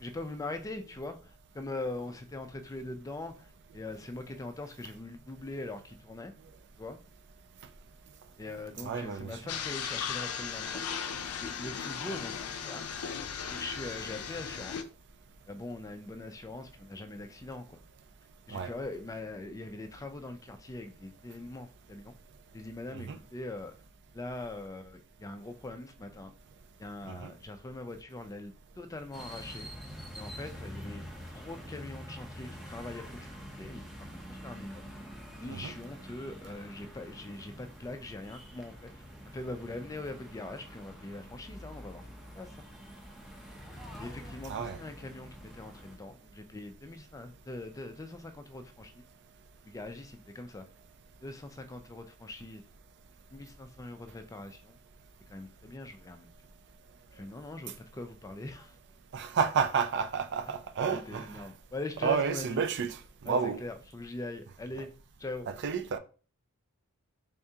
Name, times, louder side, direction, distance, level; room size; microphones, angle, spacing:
voice 1, 0.0-6.3 6.8-7.0 8.4-10.8 11.4-12.8 13.5-14.8 15.5-17.8 18.5-22.2 22.5-23.7 24.1-26.3 26.8-29.7 30.1-31.0 31.3-33.8 34.1-34.9 35.4-39.0 39.3-42.1 42.3-42.6 44.0-49.0 49.6-50.6 51.2-52.6 53.3-54.7 55.3-56.3 57.1-58.8 60.8-62.6 63.3-64.9 65.2-65.5, left 2 dB, 15° left, 0.3 m, -42 dB
voice 2, 8.8-9.4 18.5-18.7 22.9-23.2 27.0-27.3 35.5-35.7 44.4-44.8 59.1-61.4 62.0-63.6 65.6-66.0, right 6 dB, 50° right, 0.4 m, -31 dB
southcarolina welcomebathroomnorth, 9.5-14.8, left 7 dB, 75° left, 0.4 m, -37 dB
sound 1, 29.1-46.0, equal, ahead, 0.8 m, -46 dB
3.6 x 3.5 x 2.7 m
head